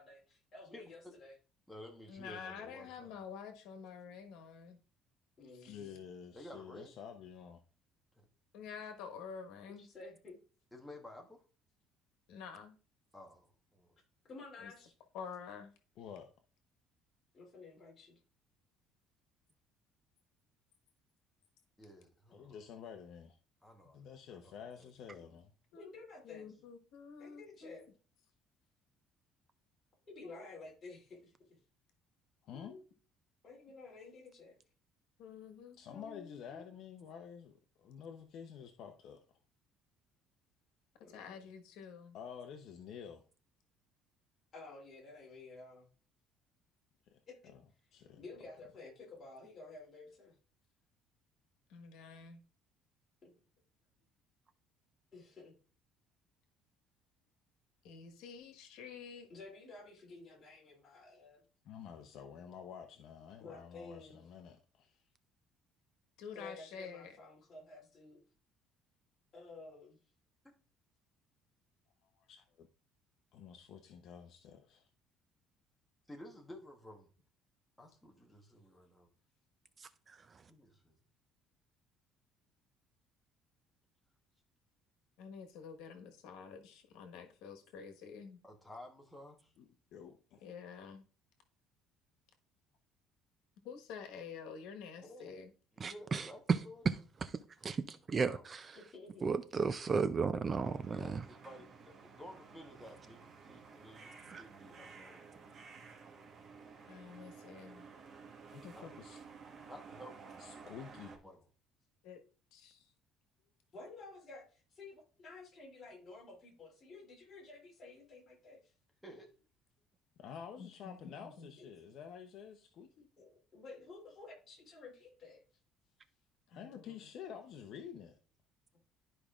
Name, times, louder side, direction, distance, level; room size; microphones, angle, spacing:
voice 1, 0.0-1.3 5.4-6.0 9.7-10.4 14.3-14.9 17.3-18.2 25.7-26.5 27.2-27.9 30.1-31.3 33.4-34.6 41.0-41.5 44.5-45.9 47.3-47.5 48.2-50.3 53.2-53.3 55.1-55.5 59.3-61.4 63.4-64.2 66.3-68.2 69.3-70.0 98.7-99.3 113.7-118.6 121.6-121.7 123.2-125.4, left 3 dB, 30° left, 2.8 m, -52 dB
voice 2, 0.7-1.1 1.7-3.1 6.3-6.9 8.2-8.3 10.7-11.4 13.1-13.9 21.8-22.6 23.6-24.9 25.2-25.3 70.4-70.5 76.1-77.1 77.8-79.1 80.5-81.0 88.4-89.5 95.0-95.3 95.8-96.8 97.9-98.5 100.9-105.3 108.7-108.9 109.7-110.8 111.2-111.4 119.0-119.3, left 1 dB, ahead, 1.1 m, -53 dB
voice 3, 2.1-4.8 5.5-5.8 8.5-9.9 12.3-12.8 14.6-14.7 15.1-15.7 25.7-25.9 26.2-27.8 30.2-30.4 32.5-32.8 35.2-36.7 41.1-42.2 51.7-52.4 57.8-59.3 66.2-67.2 85.2-88.4 90.4-91.0 93.6-95.5 106.9-107.9 112.0-112.2 112.5-112.9 120.6-121.5 126.5-126.9, left 6 dB, 85° left, 1.3 m, -49 dB
voice 4, 5.7-7.6 16.0-16.3 22.3-23.4 23.9-25.5 32.4-32.7 35.7-39.2 42.1-43.2 47.9-48.2 61.6-65.0 72.0-72.7 73.3-74.9 89.6-90.4 108.5-109.2 110.4-111.2 120.2-123.1 126.5-128.2, left 7 dB, 55° left, 0.7 m, -50 dB
voice 5, 95.8-96.6 97.6-98.7 99.2-101.2 104.3-104.4, right 5 dB, 25° right, 0.3 m, -34 dB
sound 1, 100.5-111.2, right 5 dB, 45° right, 1.2 m, -54 dB
12.0 x 5.0 x 2.4 m
cardioid pair, 160°, 0 cm